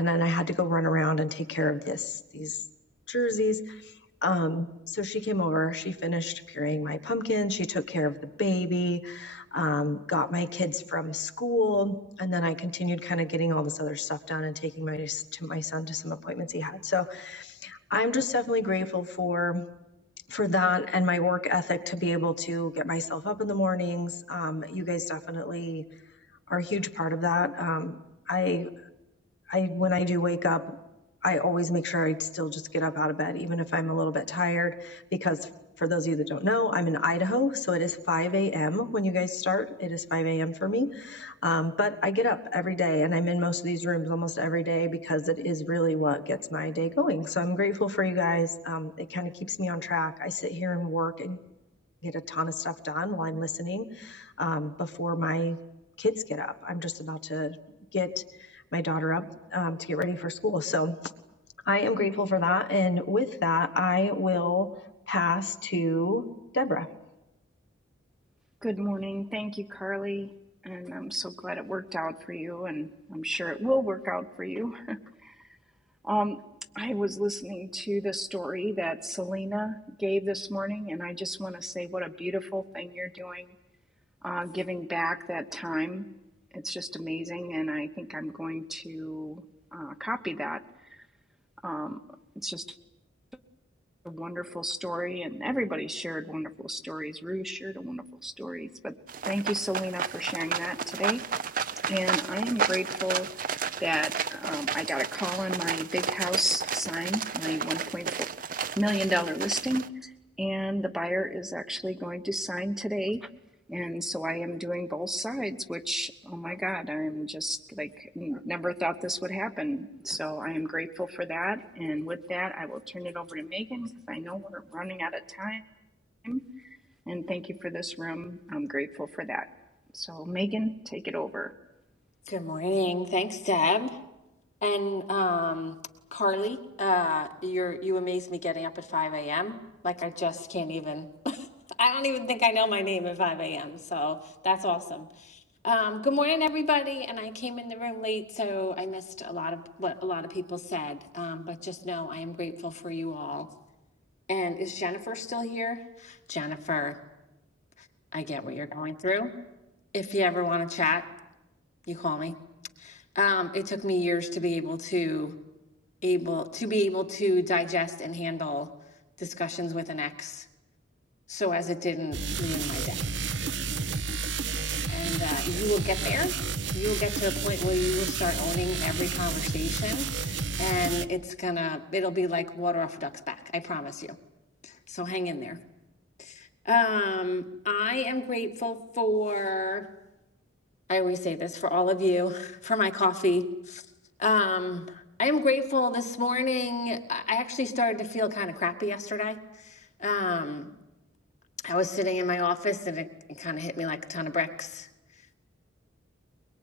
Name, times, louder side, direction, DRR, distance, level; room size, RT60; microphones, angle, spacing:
voice 1, 0.0-2.6 3.1-3.8 4.2-19.6 20.3-25.8 26.5-28.0 28.3-28.7 29.5-30.8 31.2-35.5 35.8-51.4 52.0-55.6 56.0-57.6 57.9-58.2 58.5-61.0 61.6-64.7 65.1-66.9, left 2 dB, 65° left, 9 dB, 1.4 m, -28 dB
voice 2, 68.6-70.3 70.6-75.5 76.0-76.4 76.7-83.5 84.2-86.0 86.5-89.4 89.7-90.6 90.9-91.1 91.6-92.0 92.4-92.8 94.0-98.9 99.2-101.2 101.9-103.3 103.8-108.3 108.8-113.3 113.7-125.6 126.2-126.7 127.1-129.5 129.9-131.5, equal, ahead, 7 dB, 1.1 m, -32 dB
sound 1, 99.1-109.9, right 6 dB, 45° right, 0.9 m, -32 dB
voice 3, 132.3-134.0 134.6-135.8 136.1-141.5 141.8-153.5 154.3-157.0 157.8-157.9 158.1-159.3 159.9-161.0 161.9-162.4 162.8-165.3 166.0-168.7 169.2-170.5 171.3-173.0 174.9-176.3 176.7-184.2 184.6-185.6 186.2-189.9 190.9-193.8 194.2-200.7 201.6-204.9, left 2 dB, 40° left, 7 dB, 2.0 m, -29 dB
sound 2, 172.1-181.1, right 4 dB, 75° right, 1.3 m, -31 dB
23.5 x 23.0 x 9.7 m, 0.94 s
head